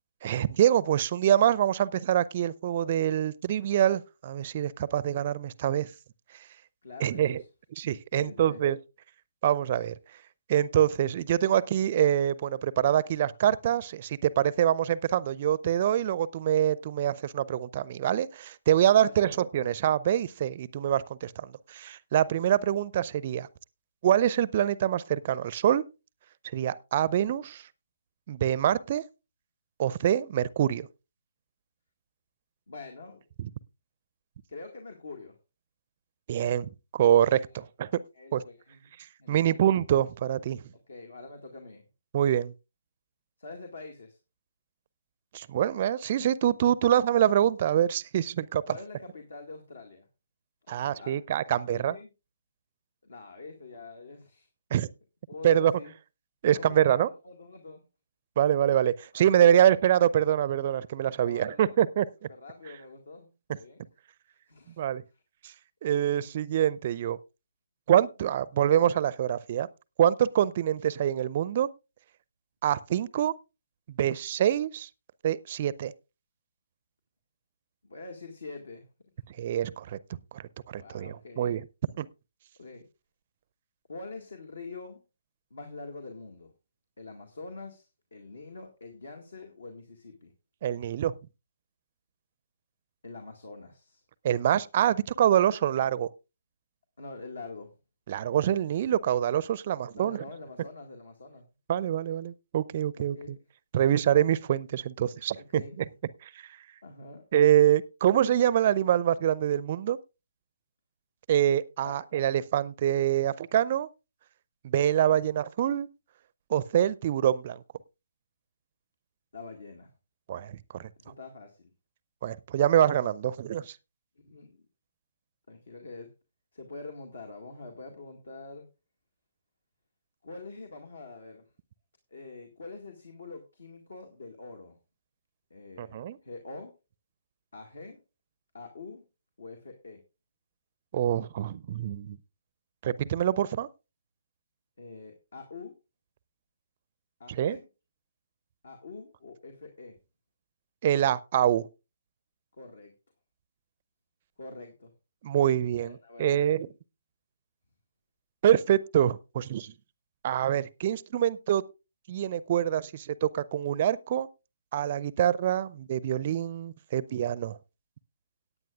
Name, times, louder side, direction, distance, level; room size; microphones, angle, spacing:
voice 1, 0.2-5.9 7.0-7.4 7.8-8.8 9.4-9.9 10.5-23.5 24.0-25.8 26.5-27.7 28.3-29.0 29.8-30.9 33.4-33.5 36.3-37.9 38.3-38.4 39.3-40.6 42.1-42.5 45.3-48.6 50.7-51.9 54.7-54.9 55.4-55.7 56.4-57.1 58.4-62.0 64.8-65.0 65.4-65.5 65.8-67.2 67.9-69.7 70.0-71.7 72.6-73.3 73.9-74.9 75.2-75.9 79.4-80.0 80.3-81.6 82.0-82.1 90.6-91.1 94.2-96.1 98.1-100.2 101.7-103.2 103.7-105.6 107.3-110.0 111.3-113.9 114.6-115.9 116.5-117.6 120.3-120.9 122.2-123.8 135.8-136.2 140.9-142.2 142.8-143.7 147.3-147.6 150.8-151.7 155.2-156.7 158.4-159.7 160.2-161.6 162.1-164.3 164.7-167.6, right 10 dB, 40° right, 0.5 m, -25 dB
voice 2, 6.8-7.4 8.1-8.6 19.0-19.4 32.7-33.2 34.5-35.3 38.2-38.8 39.2-39.6 40.9-41.8 43.4-44.2 48.7-50.1 50.8-51.2 51.6-52.1 53.0-54.5 55.3-55.9 56.6-57.8 59.1-59.8 61.1-61.7 62.3-63.8 64.5-64.8 65.1-65.2 66.2-66.3 77.8-78.9 80.8-81.6 82.6-82.8 83.9-85.0 85.5-86.5 87.0-87.9 88.1-90.3 93.0-94.0 97.0-97.7 99.9-101.5 102.9-103.3 105.3-105.8 106.8-107.2 111.8-111.9 119.3-119.9 121.0-121.7 124.2-124.6 125.5-126.1 126.5-128.7 130.2-131.4 132.1-134.8 135.5-136.7 137.5-138.0 138.5-139.0 139.4-140.0 144.8-145.8 147.2-147.7 148.6-149.9 152.6-152.9 154.4-154.9 155.8-156.6, left 3 dB, 65° left, 1.9 m, -45 dB
18.0 x 9.1 x 2.4 m
figure-of-eight pair, 135°, 0 cm